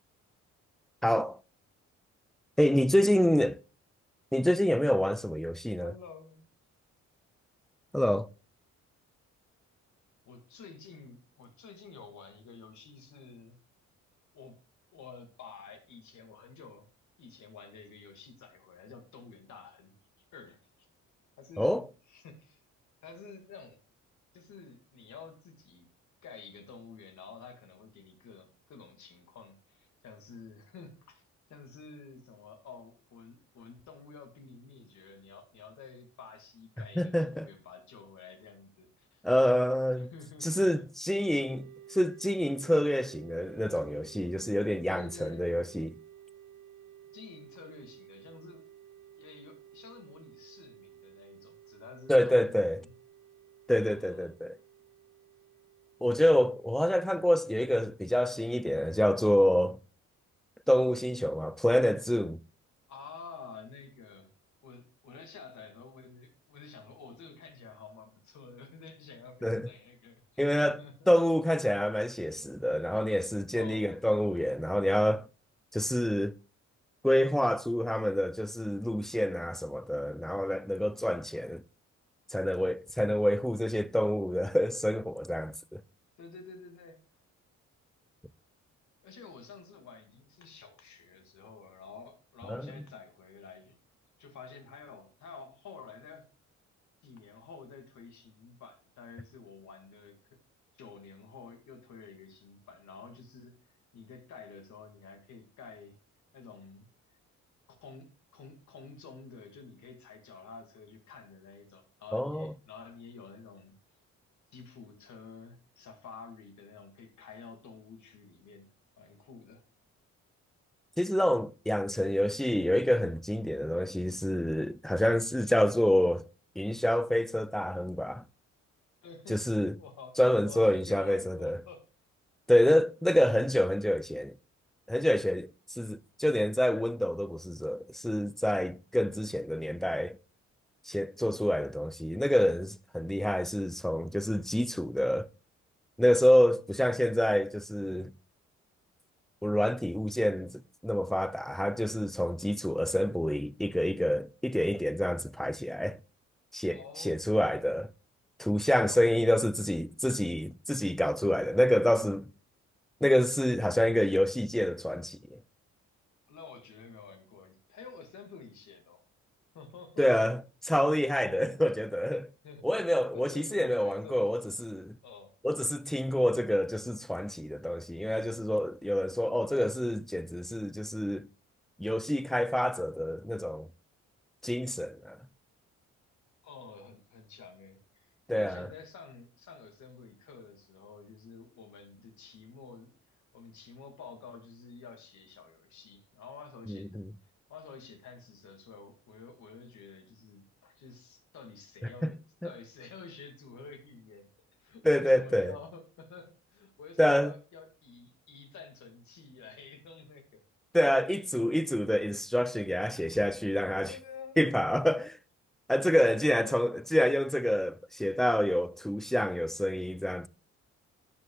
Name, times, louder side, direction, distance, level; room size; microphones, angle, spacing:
voice 1, 1.0-1.4 2.6-3.6 4.3-5.9 7.9-8.3 21.6-21.8 37.0-37.5 39.2-40.1 40.4-46.0 52.1-52.8 53.7-54.6 56.0-59.8 60.7-62.4 69.4-69.7 70.4-70.8 71.1-75.2 75.7-76.3 77.0-81.6 82.3-85.8 92.5-92.7 112.1-112.5 121.0-126.2 126.6-128.2 129.3-129.7 130.2-131.6 132.5-134.4 134.9-140.2 140.9-145.3 146.0-148.1 149.4-156.0 156.5-157.9 158.4-162.3 163.0-165.4 170.0-172.3 172.6-175.0 175.4-181.3 181.8-183.7 184.4-185.2 188.3-188.7 196.7-197.1 202.0-202.1 204.8-205.5 207.0-207.3 210.7-213.9 214.4-215.2 215.7-220.3, equal, ahead, 0.3 m, -27 dB
voice 2, 5.8-6.5 10.3-13.6 14.3-14.6 14.9-16.9 17.2-19.9 20.3-20.6 21.4-21.8 22.1-22.6 23.0-23.8 24.3-25.9 26.2-31.2 31.5-39.2 40.0-40.8 44.9-45.4 47.1-48.6 49.2-52.9 53.8-54.3 62.9-64.3 64.6-71.1 73.6-74.0 86.2-87.0 89.0-93.8 94.2-96.3 97.0-100.2 100.7-103.5 103.9-106.0 106.3-106.9 107.7-113.8 114.5-118.7 119.0-119.6 129.0-129.4 129.8-130.2 130.4-131.8 156.7-157.2 158.7-159.3 166.3-169.0 169.5-170.1 171.2-171.7 172.4-172.6 173.1-174.6 175.0-175.3 186.4-192.9 193.3-197.0 197.5-202.2 202.4-204.3 204.6-210.4 210.8-211.4 213.9-214.4 216.2-216.5, left 5 dB, 70° left, 2.0 m, -50 dB
sound 1, 41.4-58.8, right 11 dB, 70° right, 0.9 m, -54 dB
12.5 x 7.5 x 2.3 m
cardioid pair, 90°, 30 cm